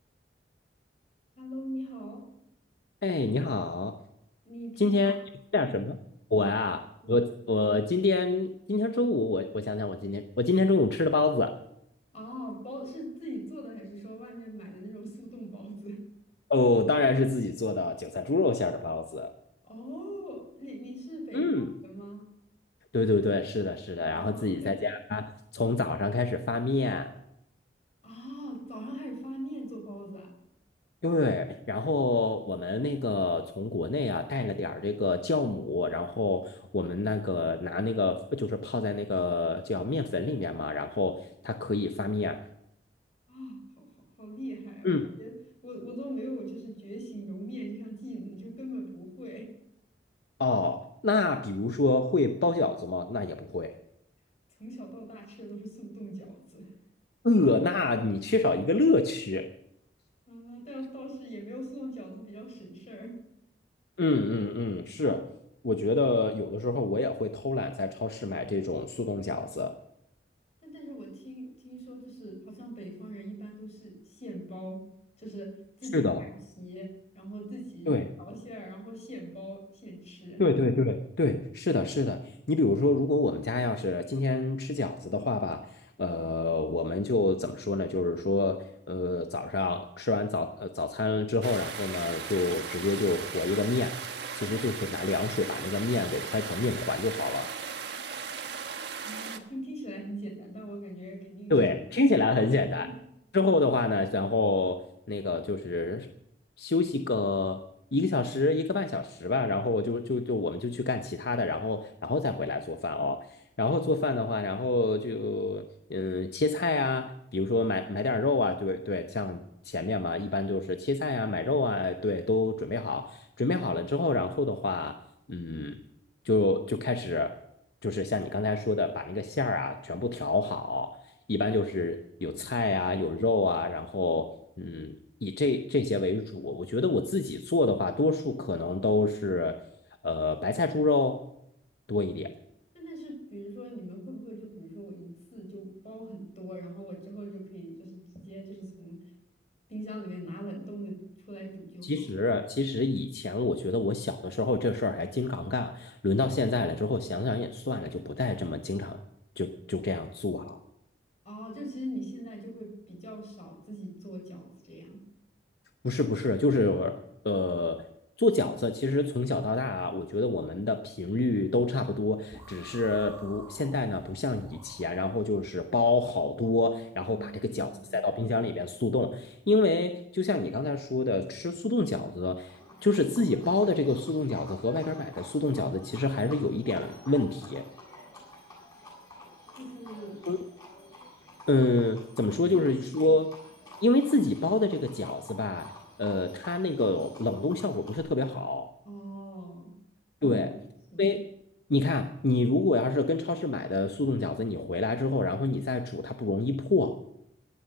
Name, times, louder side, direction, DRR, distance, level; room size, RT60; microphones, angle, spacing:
voice 1, 1.4-2.3 4.4-5.2 5.6-5.7 6.4-6.6 7.0-7.2 12.1-16.0 19.7-22.3 24.1-24.8 28.0-30.3 43.3-43.9 44.2-45.3 45.6-49.5 54.6-56.7 60.3-63.3 70.6-74.9 75.2-76.0 76.6-80.5 99.0-101.5 101.9-103.0 141.9-142.1 142.7-149.1 149.7-152.1 161.3-165.0 177.1-178.0 189.6-190.2 192.3-193.2 198.8-199.7 200.2-200.4 200.9-201.1, right 1 dB, 40° left, 3 dB, 5.3 m, -41 dB
voice 2, 3.0-4.0 4.8-5.2 5.5-6.0 6.3-6.8 7.1-11.6 16.5-19.3 21.3-21.7 22.9-27.1 31.0-42.4 44.8-45.1 50.4-53.8 57.2-59.5 64.0-65.3 65.6-69.8 75.9-76.2 77.9-78.1 80.4-97.5 101.5-102.9 103.3-106.1 106.6-107.6 107.9-113.3 113.6-125.0 125.3-125.8 126.2-127.4 127.8-131.0 131.3-134.9 135.2-139.6 140.0-141.2 141.9-142.3 151.8-159.0 159.4-160.6 165.8-167.0 167.2-167.9 168.2-187.7 190.3-190.4 191.5-193.3 193.8-195.7 196.0-198.7 200.2-200.5 201.0-201.2 201.7-207.0, left 3 dB, 65° left, 8 dB, 0.8 m, -27 dB
sound 1, 91.4-99.4, right 6 dB, 70° right, 1.4 m, -38 dB
sound 2, 172.3-175.5, right 2 dB, 15° right, 1.5 m, -50 dB
Livestock farm animals working animals, 182.5-198.0, left 1 dB, 20° left, 8.0 m, -50 dB
17.0 x 12.0 x 6.5 m, 0.78 s
head